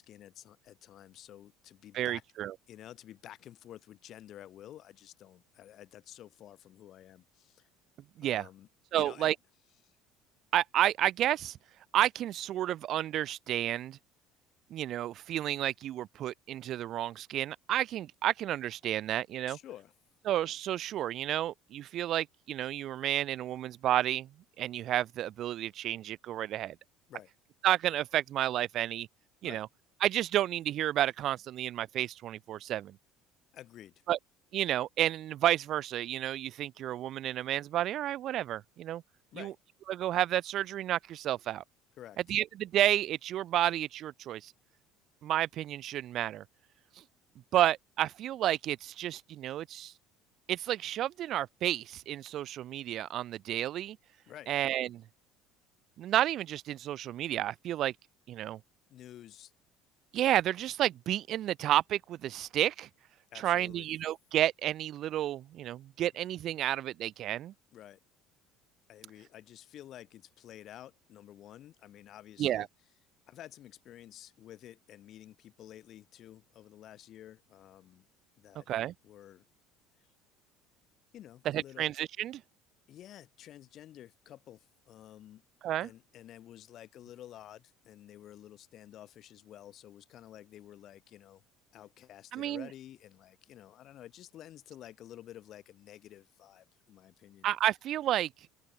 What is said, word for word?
skin at some at times. So to be very back, true, you know, to be back and forth with gender at will, I just don't. I, I, that's so far from who I am. Yeah. Um, so you know, like, I, I I guess I can sort of understand, you know, feeling like you were put into the wrong skin. I can I can understand that, you know. Sure. So so sure, you know, you feel like, you know, you're a man in a woman's body and you have the ability to change it, go right ahead. Right. It's not going to affect my life any, you right. know. I just don't need to hear about it constantly in my face twenty-four seven. Agreed. But, you know, and vice versa, you know, you think you're a woman in a man's body, all right, whatever. You know, right. you, you want to go have that surgery, knock yourself out. Correct. At the end of the day, it's your body, it's your choice. My opinion shouldn't matter. But I feel like it's just, you know, it's it's like shoved in our face in social media on the daily. Right. And not even just in social media. I feel like, you know, news. Yeah, they're just like beating the topic with a stick, Absolutely. trying to, you know, get any little, you know, get anything out of it they can. Right. I agree. I just feel like it's played out, number one. I mean, obviously, yeah. I've had some experience with it and meeting people lately, too, over the last year um, that okay. were, you know. That had little, transitioned? Yeah, transgender couple. Um, okay. and, and it was like a little odd, and they were a little standoffish as well. So it was kind of like they were like, you know, outcasted I mean, already, and like, you know, I don't know. It just lends to like a little bit of like a negative vibe, in my opinion. I, I feel like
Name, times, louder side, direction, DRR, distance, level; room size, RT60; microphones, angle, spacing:
voice 1, 0.0-2.2 2.7-7.7 8.2-8.7 8.9-9.3 9.8-9.9 19.5-19.9 27.1-27.3 29.4-29.6 33.5-34.0 39.3-39.6 42.0-42.3 54.3-54.5 58.9-59.5 63.3-63.9 67.7-68.0 68.9-72.7 73.3-78.1 78.4-78.7 79.0-79.5 81.1-81.9 82.9-85.4 85.8-91.4 91.7-97.5, left 12 dB, 55° left, 4.6 m, -51 dB
voice 2, 1.9-2.5 8.2-8.5 8.9-9.3 10.5-11.6 11.9-14.0 14.7-19.6 20.3-24.3 24.6-26.8 27.6-29.1 29.4-29.7 30.0-33.0 34.1-34.2 34.5-39.0 39.4-39.5 39.9-41.6 42.3-44.5 45.2-46.4 47.0-47.1 47.5-49.9 50.5-54.0 54.5-55.0 56.0-57.9 58.3-58.6 60.1-62.9 63.3-67.5 72.4-72.7 78.7-78.9 81.4-82.4 85.6-85.9 92.3-92.7 97.4-98.3, right 12 dB, 55° right, 0.9 m, -31 dB
open air
supercardioid pair, 95°, 0 cm